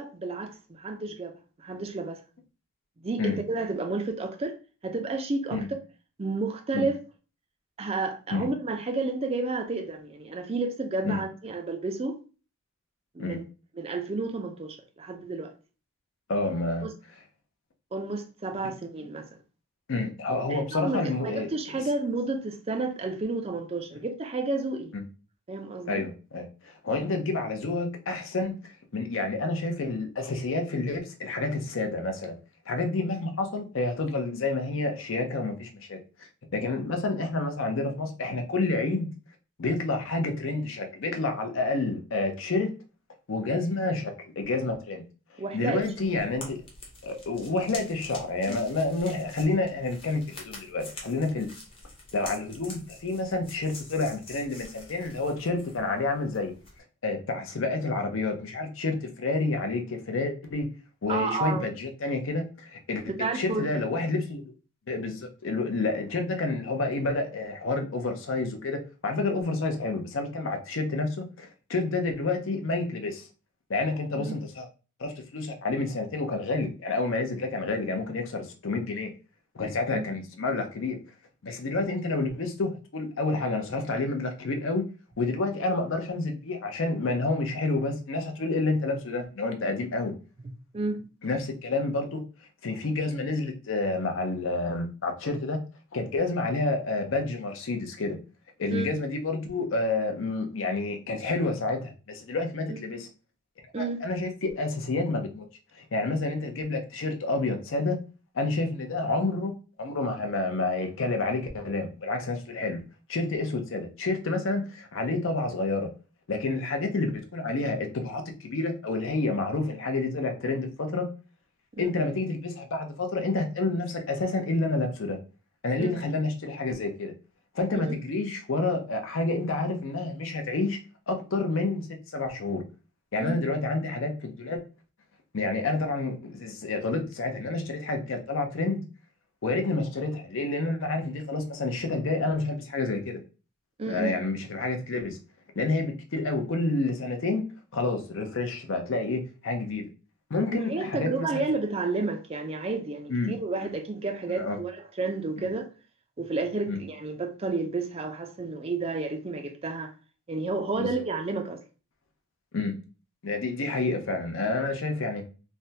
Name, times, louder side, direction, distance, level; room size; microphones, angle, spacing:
voice 1, 0.0-2.2 3.0-4.6 4.8-5.8 6.2-7.0 7.8-12.2 13.1-13.4 13.8-15.5 16.8-16.9 17.9-19.3 20.5-24.9 25.5-26.1 45.4-45.8 48.5-48.6 61.1-61.6 63.1-63.8 74.2-74.4 79.9-80.0 90.7-91.0 98.7-98.9 102.7-102.8 103.7-104.0 121.7-121.9 125.8-126.0 127.9-128.0 133.2-133.4 143.8-144.1 150.5-155.7 156.2-159.9 160.3-161.6, right 3 dB, 30° right, 0.4 m, -31 dB
voice 2, 16.3-16.9 19.9-21.5 24.9-25.0 25.9-28.6 28.9-32.4 32.7-36.0 36.5-39.1 39.6-42.7 43.3-45.0 45.5-46.6 47.0-51.5 52.1-56.5 57.0-60.7 61.0-63.0 63.3-64.5 64.9-73.3 73.7-74.7 75.0-79.1 79.5-81.0 81.4-84.9 85.2-90.1 91.2-92.2 92.6-95.6 95.9-98.2 98.6-103.1 103.8-105.5 105.7-108.0 108.3-112.8 113.1-115.9 116.3-121.1 121.8-125.2 125.6-127.1 127.5-130.8 131.1-131.9 132.1-132.6 133.1-134.6 135.3-138.8 139.4-143.2 143.9-145.2 145.6-147.4 147.7-149.9 150.3-151.4 153.1-153.3 153.6-153.7 154.4-154.6 155.4-155.5 156.7-156.8 160.8-160.9 162.5-162.7 163.2-165.2, left 3 dB, 65° left, 0.6 m, -29 dB
sound 1, 45.8-56.8, left 2 dB, 25° left, 0.7 m, -46 dB
3.3 x 2.2 x 2.7 m
head